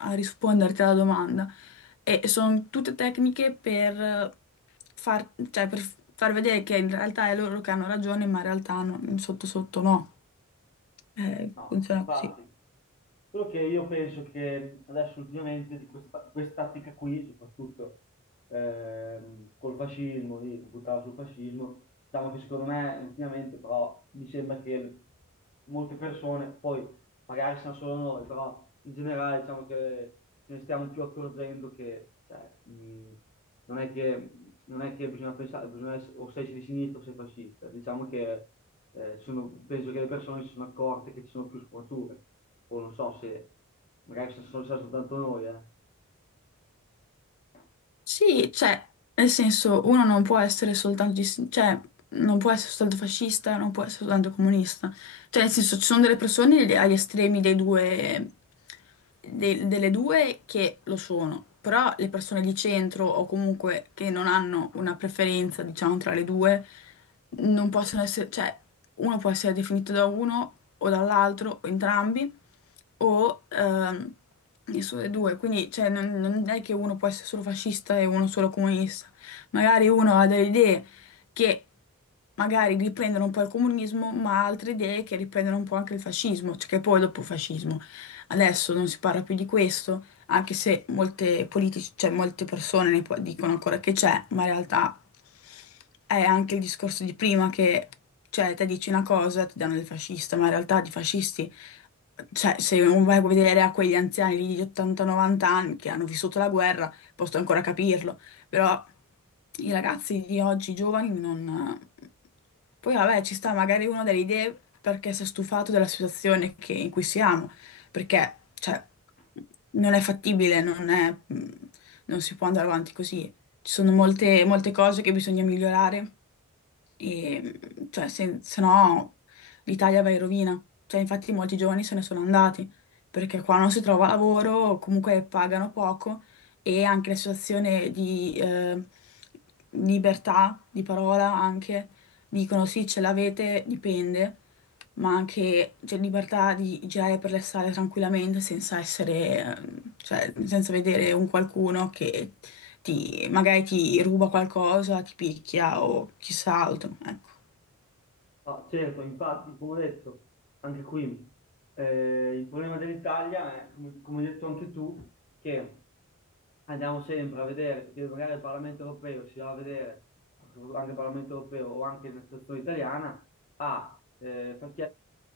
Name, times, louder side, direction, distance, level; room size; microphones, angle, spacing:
voice 1, 0.0-1.7 2.1-4.3 5.0-5.9 6.2-10.1 11.2-12.1 48.1-48.9 49.2-51.8 52.1-58.3 59.2-66.8 67.4-68.6 69.0-70.5 70.8-72.3 73.0-74.1 74.7-80.9 81.4-81.6 82.4-90.0 90.3-95.0 95.5-95.6 96.1-97.9 98.3-101.8 102.4-108.2 108.5-108.8 109.6-111.8 112.8-114.6 114.8-118.3 118.6-118.8 119.7-121.5 122.1-123.3 123.6-126.1 127.0-129.1 129.4-130.6 130.9-132.7 133.1-136.2 136.7-138.8 139.7-141.9 142.3-144.3 145.0-157.2, left 7 dB, 70° left, 0.3 m, -25 dB
voice 2, 12.1-12.5 13.3-17.9 18.5-21.8 22.1-25.0 25.7-27.0 27.3-30.2 30.5-33.2 33.7-38.5 38.9-42.2 42.7-43.5 44.1-45.7 158.4-160.2 160.6-161.3 161.8-165.1 165.4-165.8 166.7-170.0 170.4-173.2 173.6-174.9, left 1 dB, 35° left, 0.6 m, -34 dB
2.7 x 2.2 x 2.4 m
head